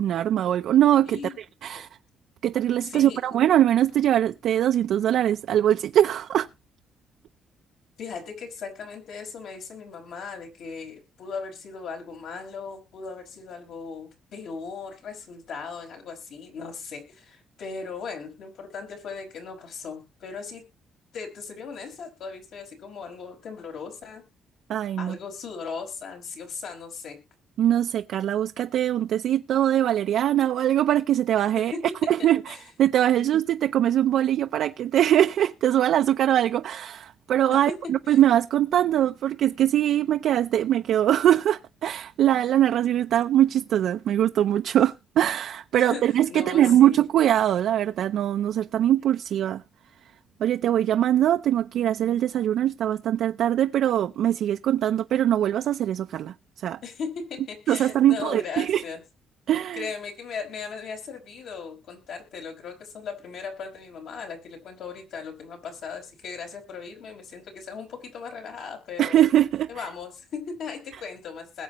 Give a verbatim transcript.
un arma o algo. No, qué terrible, qué terrible situación, pero Sí, bueno, al menos te llevaste doscientos dólares al bolsillo. fíjate que exactamente eso me dice mi mamá, de que pudo haber sido algo malo, pudo haber sido algo peor, resultado en algo así, no sé. Pero bueno, lo importante fue de que no pasó. Pero así, te, te soy bien honesta, todavía estoy así como algo temblorosa, Ay, no. algo sudorosa, ansiosa, no sé. No sé, Carla, búscate un tecito de valeriana o algo para que se te baje, se te baje el susto y te comes un bolillo para que te, te suba el azúcar o algo. Pero, ay, bueno, pues me vas contando, porque es que sí me quedaste, me quedó, la, la narración está muy chistosa, me gustó mucho. Pero tienes que No, tener mucho sí. cuidado, la verdad, no, no ser tan impulsiva. Oye, te voy llamando, tengo que ir a hacer el desayuno, está bastante tarde, pero me sigues contando, pero no vuelvas a hacer eso, Carla. O sea, no seas tan No, imprudente. gracias. Créeme que me, me ha me ha servido contártelo. Creo que sos la primera parte de mi mamá a la que le cuento ahorita lo que me ha pasado. Así que gracias por oírme. Me siento quizás un poquito más relajada, pero ahí vamos. Ahí te cuento más tarde.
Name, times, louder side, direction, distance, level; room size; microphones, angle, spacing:
voice 1, 0.0-1.2 1.6-1.9 2.4-6.5 24.7-25.2 27.6-31.7 32.1-49.6 50.4-56.3 56.6-56.8 57.7-58.8 59.5-59.9 69.0-69.7, right 11 dB, 70° right, 0.5 m, -22 dB
voice 2, 1.0-1.4 2.8-3.4 8.0-20.6 21.1-24.2 25.0-27.2 31.5-32.0 32.5-32.6 33.2-33.3 37.5-37.6 37.8-38.2 42.7-42.8 45.7-46.0 46.3-47.0 56.8-59.0 59.7-69.2 69.7-71.6, left 5 dB, 70° left, 5.3 m, -38 dB
21.0 x 7.8 x 3.0 m
cardioid pair, 135°, 0 cm